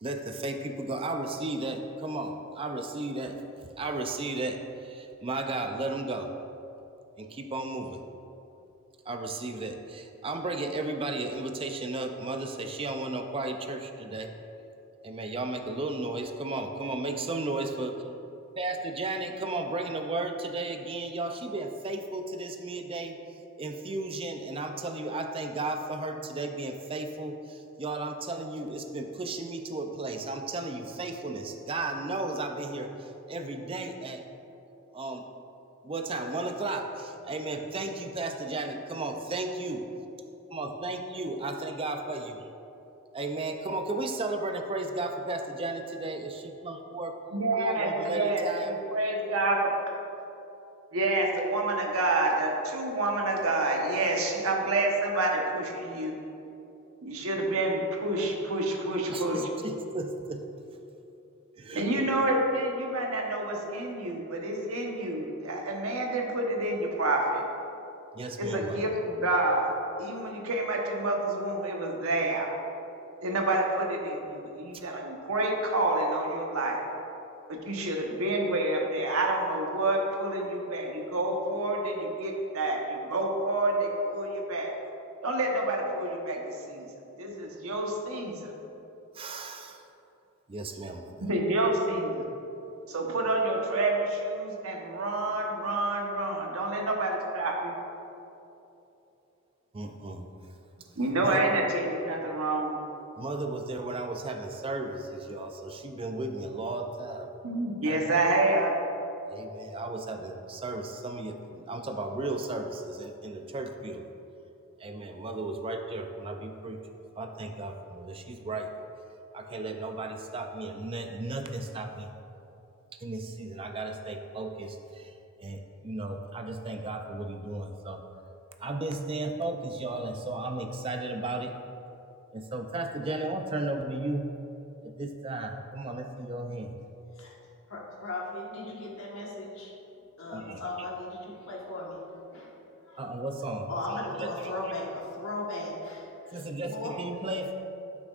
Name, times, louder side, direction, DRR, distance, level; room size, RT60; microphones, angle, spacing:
voice 1, 0.0-3.4 3.8-6.3 7.2-8.0 9.1-14.3 15.0-17.9 18.6-34.3 34.9-35.3 35.8-39.9 40.5-42.5 43.1-47.2 47.5-48.8 59.1-60.4 61.6-61.9 68.1-68.8 89.1-89.9 90.5-91.3 99.7-100.3 101.2-101.5 103.2-107.3 107.9-108.1 109.3-114.0 114.8-116.8 117.1-118.7 119.3-122.1 122.9-125.1 125.4-128.0 128.6-131.6 132.3-134.3 134.8-136.7 140.3-140.6 143.0-144.3 144.6-144.7 146.3-147.5, right 2 dB, 25° right, 5 dB, 0.4 m, -34 dB
voice 2, 47.3-48.5 48.9-49.7 50.9-56.2 57.0-59.4 61.7-67.4 68.4-72.5 73.2-76.8 77.5-84.7 85.2-86.9 87.2-88.5 91.3-92.3 92.9-97.7 101.0-102.8 107.4-108.8, right 2 dB, 85° right, 0 dB, 1.1 m, -28 dB
voice 3, 137.7-139.7 140.2-142.0 142.3-142.5 142.9-143.0 143.7-146.9, left 2 dB, 70° left, -3 dB, 1.4 m, -37 dB
11.5 x 6.1 x 2.5 m, 2.9 s
head